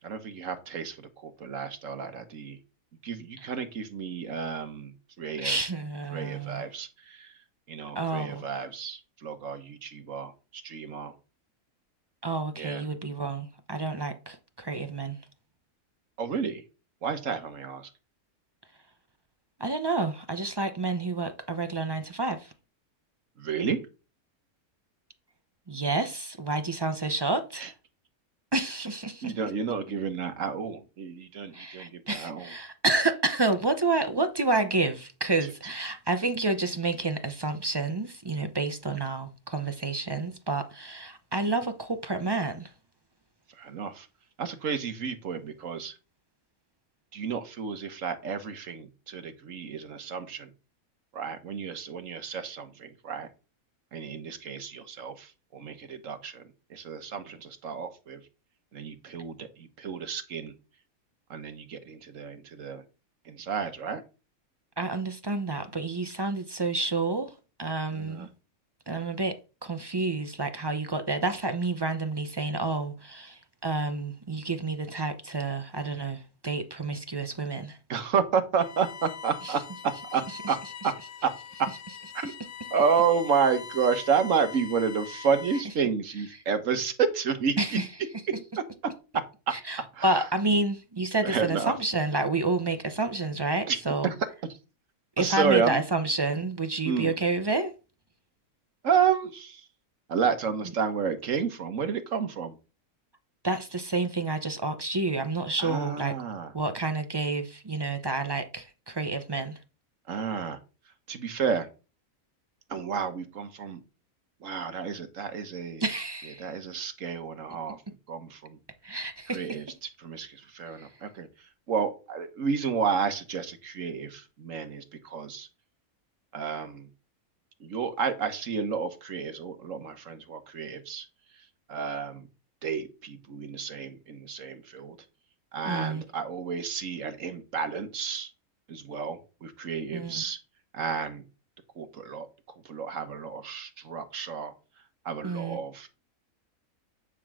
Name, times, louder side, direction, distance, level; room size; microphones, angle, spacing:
voice 1, 0.0-2.6 3.0-4.9 5.2-5.6 6.1-7.3 7.7-11.1 12.5-12.8 16.2-16.6 17.0-17.9 23.4-23.8 27.6-27.7 29.2-32.5 43.6-44.1 44.4-45.9 47.1-50.5 51.1-53.3 53.9-56.4 56.7-58.2 58.7-60.5 61.3-62.8 63.2-64.0 67.9-68.3 77.9-80.6 80.8-80.9 81.2-81.3 82.1-82.3 82.7-87.6 89.9-90.2 91.2-91.7 93.7-93.8 94.0-94.1 95.2-95.8 96.8-97.2 98.8-99.7 100.1-102.6 105.6-106.5 110.1-110.6 111.1-111.7 112.7-113.8 114.4-115.8 116.4-117.8 118.1-118.6 119.3-119.6 120.0-125.5 126.3-126.9 127.6-131.1 131.7-132.3 132.6-135.0 135.5-138.3 138.7-140.4 140.7-141.2 141.7-142.3 142.6-144.5 145.0-145.9, right 6 dB, 60° right, 1.4 m, -31 dB
voice 2, 5.4-6.6 7.9-8.4 12.2-15.2 19.6-22.5 25.7-27.7 28.5-29.3 31.5-42.7 64.8-67.3 67.6-68.3 68.9-69.4 69.6-77.8 79.4-79.6 82.2-82.3 87.6-87.9 89.5-94.1 95.2-97.7 103.4-106.2 106.5-109.6 115.8-116.5 118.8-119.6 120.8-120.9 135.7-136.0 139.9-140.2 145.2-145.6, right 3 dB, 30° right, 0.4 m, -29 dB
Bowed string instrument, 78.6-85.8, left 6 dB, 65° left, 1.2 m, -42 dB
9.9 x 3.7 x 6.1 m
omnidirectional pair, 1.5 m